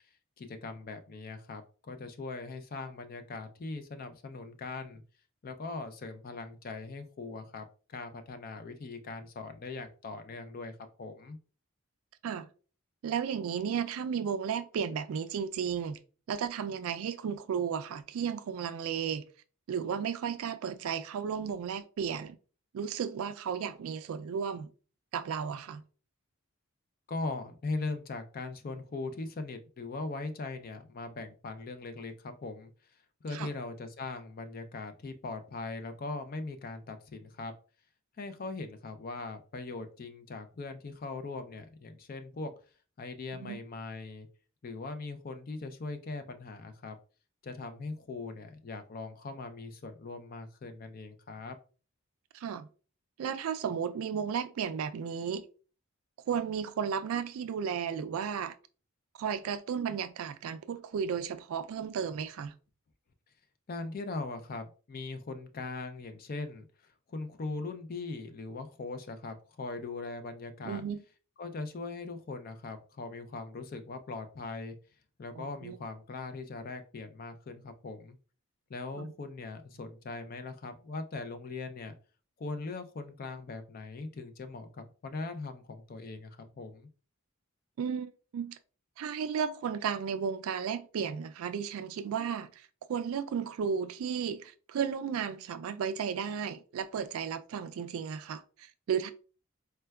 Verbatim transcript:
กิจกรรมแบบนี้อะครับก็จะช่วยให้สร้างบรรยากาศที่สนับสนุนกันแล้วก็เสริมพลังใจให้ครูอะครับกล้าพัฒนาวิธีการสอนได้อย่างต่อเนื่องด้วยครับผม ค่ะแล้วอย่างนี้เนี่ยถ้ามีวงแลกเปลี่ยนแบบนี้จริงๆแล้วจะทำยังไงให้คุณครูอะค่ะที่ยังคงลังเลหรือว่าไม่ค่อยกล้าเปิดใจเข้าร่วมวงแลกเปลี่ยนรู้สึกว่าเขาอยากมีส่วนร่วมกับเราอะค่ะก็ให้เริ่มจากการชวนครูที่สนิทหรือว่าไว้ใจเนี่ยมาแบ่งปันเรื่องเล็กๆครับผมเพื่อที่เราค่ะจะสร้างบรรยากาศที่ปลอดภัยแล้วก็ไม่มีการตัดสินครับให้เขาเห็นครับว่าประโยชน์จริงจากเพื่อนที่เข้าร่วมเนี่ยอย่างเช่นพวกไอเดียใอืมหม่ๆหรือว่ามีคนที่จะช่วยแก้ปัญหาครับจะทำให้ครูเนี่ยอยากลองเข้ามามีส่วนร่วมมากขึ้นนั่นเองครับ ค่ะแล้วถ้าสมมุติมีวงแลกเปลี่ยนแบบนี้ควรมีคนรับหน้าที่ดูแลหรือว่าคอยกระตุ้นบรรยากาศการพูดคุยโดยเฉพาะเพิ่มเติมไหมคะการที่เราอะครับมีคนกลางอย่างเช่นคุณครูรุ่นพี่หรือว่าโค้ชอะครับคอยดูแลบรรยากาศอือฮึก็จะช่วยให้ทุกคนนะครับเขามีความรู้สึกว่าปลอดภัยแล้วก็มีความกล้าที่จะแลกเปลี่ยนมากขึ้นครับผมแล้วอ๋อ คุณเนี่ยสนใจไหมล่ะครับว่าแต่โรงเรียนเนี่ยควรเลือกคนกลางแบบไหนถึงจะเหมาะกับวัฒนธรรมของตัวเองอะครับผม อืมถ้าให้เลือกคนกลางในวงการแลกเปลี่ยนนะคะดิฉันคิดว่าควรเลือกคุณครูที่เพื่อนร่วมงานสามารถไว้ใจได้และเปิดใจรับฟังจริงๆอะค่ะหรือ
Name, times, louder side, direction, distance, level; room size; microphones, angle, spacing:
voice 1, 0.4-5.0 5.4-11.4 27.1-32.7 33.2-37.5 38.2-42.5 43.0-44.3 44.6-47.0 47.4-51.6 63.7-66.6 67.1-70.8 71.4-74.8 75.2-78.2 78.7-82.0 82.4-86.9, left 3 dB, 40° left, 0.4 m, -40 dB
voice 2, 13.0-16.0 16.3-19.2 19.7-22.4 22.7-24.7 25.1-25.8 33.3-33.5 43.3-43.6 52.3-52.7 53.2-55.5 56.3-58.6 59.2-62.5 70.7-71.0 75.4-75.8 79.0-79.1 87.8-88.6 89.0-99.1, right 7 dB, 75° right, 0.3 m, -34 dB
4.4 x 2.2 x 2.2 m
head